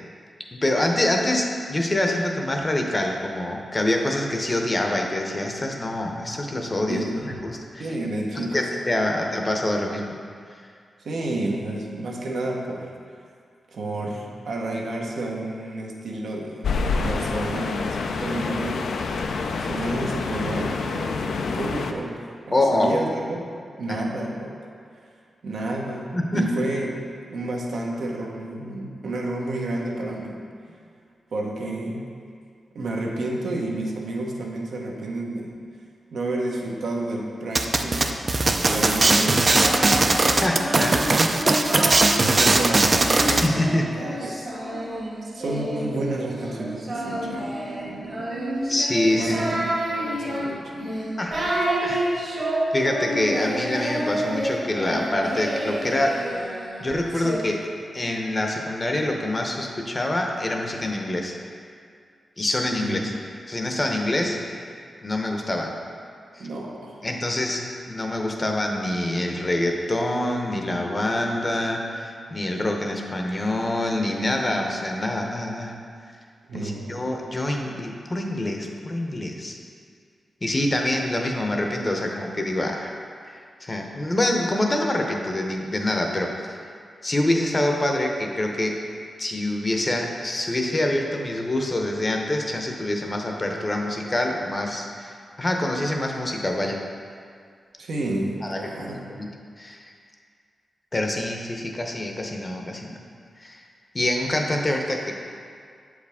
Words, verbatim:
Pero antes, antes yo sí era siento que más radical, como que había cosas que sí odiaba y que decía, estas no, estos los odio, estos no me gustan. Sí, de hecho, No sé si a ti te ha, te ha pasado lo mismo. sí, pues más que nada por, por arraigarse a un estilo de persona, de cierto supongo se quedó corto. No seguía Oh, algo, nada, nada. Y fue un bastante error, un error muy grande para mí, porque me arrepiento y mis amigos también se arrepienten de no haber disfrutado del Prime de la universidad. Porque son muy buenas las canciones que se escuchan. sí, sí, sí. Fíjate que a mí también me pasó mucho que la parte, lo que era, yo recuerdo que en la secundaria lo que más escuchaba era música en inglés y solo en inglés. O sea, si no estaba en inglés, no me gustaba. No. Entonces no me gustaba ni el reggaetón, ni la banda, ni el rock en español, ni nada, o sea, nada, nada, nada. Decía, Mm. yo, yo, in- puro inglés, puro inglés. Y sí, también lo mismo, me arrepiento, o sea, como que digo, ah, o sea, bueno, como tal no me arrepiento de, ni- de nada, pero sí hubiese estado padre que creo que si hubiese, si hubiese abierto mis gustos desde antes, chance tuviese más apertura musical, más, ajá, conociese más música, vaya, a la Sí. que conozco ahorita. Pero sí, sí, sí, casi, casi no, casi no. Y en un cantante ahorita que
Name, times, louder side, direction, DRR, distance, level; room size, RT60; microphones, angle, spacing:
voice 1, 0.5-7.9 8.3-10.2 22.5-22.9 23.9-24.0 26.1-26.5 40.4-41.1 43.3-44.1 48.7-49.4 51.2-51.4 51.8-52.2 52.7-56.2 56.8-57.7 57.9-61.3 62.4-63.0 63.5-64.4 65.0-65.7 66.4-66.5 67.0-75.8 76.5-79.6 80.4-82.9 83.6-86.6 87.0-88.8 89.2-96.8 98.4-99.3 99.6-99.9 100.9-103.0 103.4-103.6 103.9-105.1, left 1 dB, 25° left, 2 dB, 0.6 m, -25 dB
voice 2, 6.9-7.4 7.8-8.7 9.1-9.2 11.0-12.9 13.7-16.7 17.0-19.2 19.6-22.2 22.5-23.4 23.8-24.5 25.4-30.4 30.7-30.8 31.3-32.0 32.7-35.6 36.1-38.2 38.7-39.6 39.9-40.4 40.7-40.9 42.2-43.6 44.2-44.3 45.2-48.3 49.1-50.9 62.8-63.0 64.2-64.3 66.4-67.0 76.5-77.1 97.8-99.0, right 2 dB, 80° right, -1 dB, 0.9 m, -30 dB
sound 1, 16.6-21.9, left 4 dB, 85° left, 0.4 m, -27 dB
sound 2, 37.6-43.5, right 2 dB, 35° right, 0.4 m, -19 dB
Singing, 39.3-42.4 42.9-57.4, right 1 dB, 50° right, 1.5 m, -29 dB
7.3 x 4.8 x 3.5 m, 2.2 s
wide cardioid pair, 110°, 0 cm